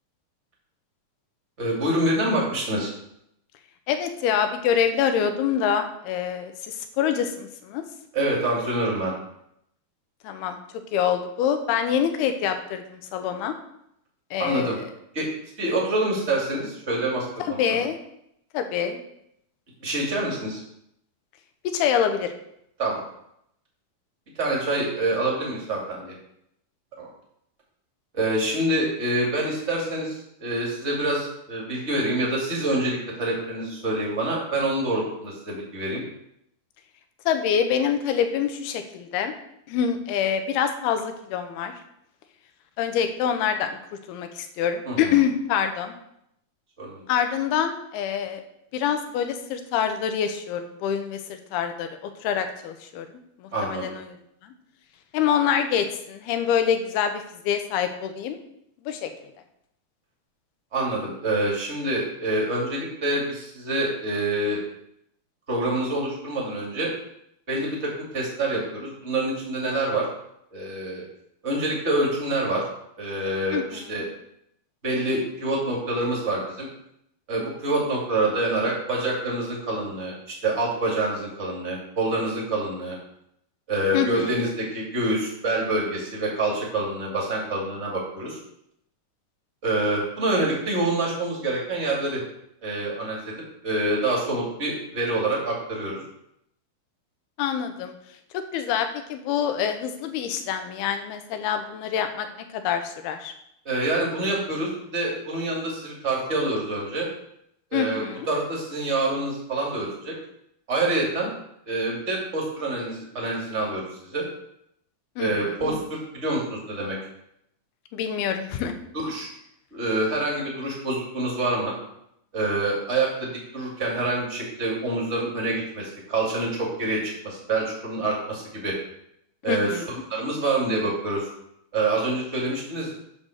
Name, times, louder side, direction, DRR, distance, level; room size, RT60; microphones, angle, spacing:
voice 1, 1.6-2.9 8.1-9.1 14.4-14.8 15.1-15.3 15.6-17.8 19.8-20.6 22.8-23.0 24.4-26.1 27.0-27.1 28.1-36.0 44.9-45.2 46.8-47.0 53.5-53.9 60.7-64.6 65.5-66.9 67.5-70.1 70.5-71.0 71.4-72.6 73.0-74.1 74.8-76.7 77.3-80.1 80.4-83.0 83.7-88.4 89.6-92.2 92.6-93.3 93.6-96.0 103.6-107.1 107.7-110.1 110.7-111.3 111.7-114.2 115.2-117.0 118.9-119.3 119.7-121.7 122.3-128.7 129.4-131.2 131.7-132.9, right 2 dB, 25° right, -3 dB, 1.8 m, -26 dB
voice 2, 3.9-7.8 10.2-10.6 10.9-13.5 14.3-14.9 17.4-18.0 18.5-19.0 21.6-22.3 37.3-39.3 39.7-41.7 42.8-43.8 44.1-46.0 47.1-48.4 48.7-53.1 53.4-54.2 54.4-54.5 55.1-58.4 58.8-59.3 73.5-74.1 83.9-84.3 97.4-97.9 98.5-102.3 102.5-103.3 107.7-108.3 115.2-115.6 117.9-118.7 129.4-129.9, left 8 dB, 85° left, 7 dB, 2.8 m, -26 dB
11.5 x 3.9 x 6.4 m, 0.76 s
omnidirectional pair, 4.4 m